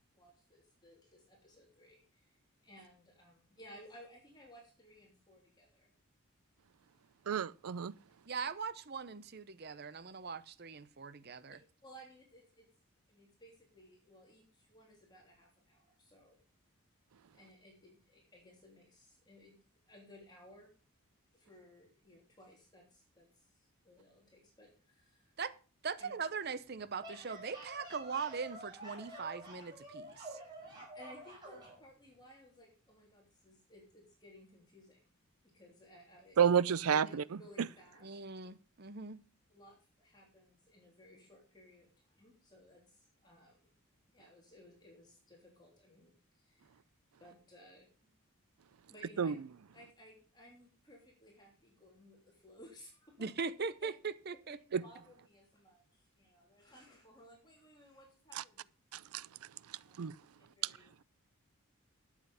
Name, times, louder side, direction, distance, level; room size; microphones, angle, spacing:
voice 1, 0.1-5.9 11.5-12.7 13.1-16.4 17.3-19.6 19.9-20.7 21.3-25.3 26.0-26.1 30.7-35.1 35.5-36.4 36.9-38.1 39.5-43.8 44.1-46.8 47.2-48.1 48.9-49.3 49.7-53.3 53.8-53.9 54.8-58.6 59.9-60.0 60.4-60.9, equal, 20° left, 3.2 m, -59 dB
voice 2, 7.3-7.9 36.4-37.1 49.2-49.3 54.7-54.8 59.1-59.2 60.0-60.1, right 7 dB, 85° right, 0.5 m, -29 dB
voice 3, 8.3-11.6 25.4-25.5 25.8-30.3 38.0-39.2 53.2-54.6, right 5 dB, 45° right, 0.7 m, -40 dB
Mouse Unhappy, 26.8-31.8, right 1 dB, 20° right, 5.2 m, -50 dB
12.0 x 7.4 x 5.6 m
head